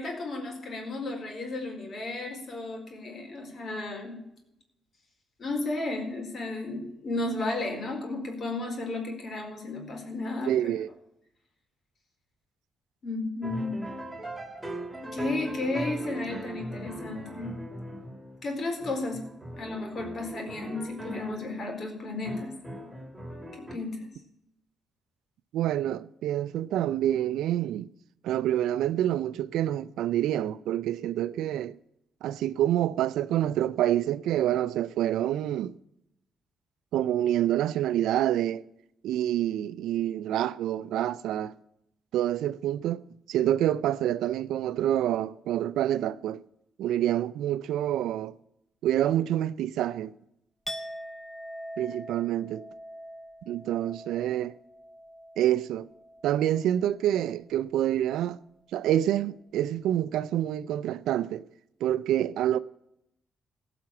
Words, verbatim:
Como nos creemos los reyes del universo, que, o sea, no sé, o sea, nos vale, ¿no? Como que podemos hacer lo que queramos y no pasa nada, Sí, pero... ujú. ¿Qué, qué escenario tan interesante? ¿Qué otras cosas a lo mejor pasarían si pudiéramos viajar a otros planetas? ¿Qué piensas? bueno, pienso también en, bueno, primeramente en lo mucho que nos expandiríamos, porque siento que así como pasa con nuestros países que, bueno, se fueron como uniendo nacionalidades y, y rasgos, razas, todo ese punto. Siento que pasaría también con otros, con otros planetas, pues uniríamos mucho, hubiera mucho mestizaje, principalmente. Entonces, eso. También siento que, que podría, o sea, ese es, ese es como un caso muy contrastante, porque a lo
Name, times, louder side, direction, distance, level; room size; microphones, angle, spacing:
voice 1, 0.0-4.2 5.4-10.5 13.0-13.8 15.0-17.6 18.4-19.2 19.6-22.5 23.5-24.1, left 2 dB, 55° left, 4.3 m, -33 dB
voice 2, 10.5-10.9 25.5-27.9 28.2-31.8 32.2-35.8 36.9-38.6 39.0-41.5 42.1-43.0 43.3-46.4 46.8-48.3 48.8-50.1 51.8-52.7 53.5-54.5 55.4-55.9 56.2-58.4 58.7-61.4 61.8-62.6, right 12 dB, 85° right, 0.5 m, -27 dB
sound 1, 13.4-18.5 18.8-21.5 22.2-23.7, right 1 dB, 5° right, 3.5 m, -39 dB
Chink clink, 50.7-56.6 56.9-57.3, equal, 10° left, 1.4 m, -43 dB
16.0 x 5.9 x 8.7 m
cardioid pair, 65°, 0 cm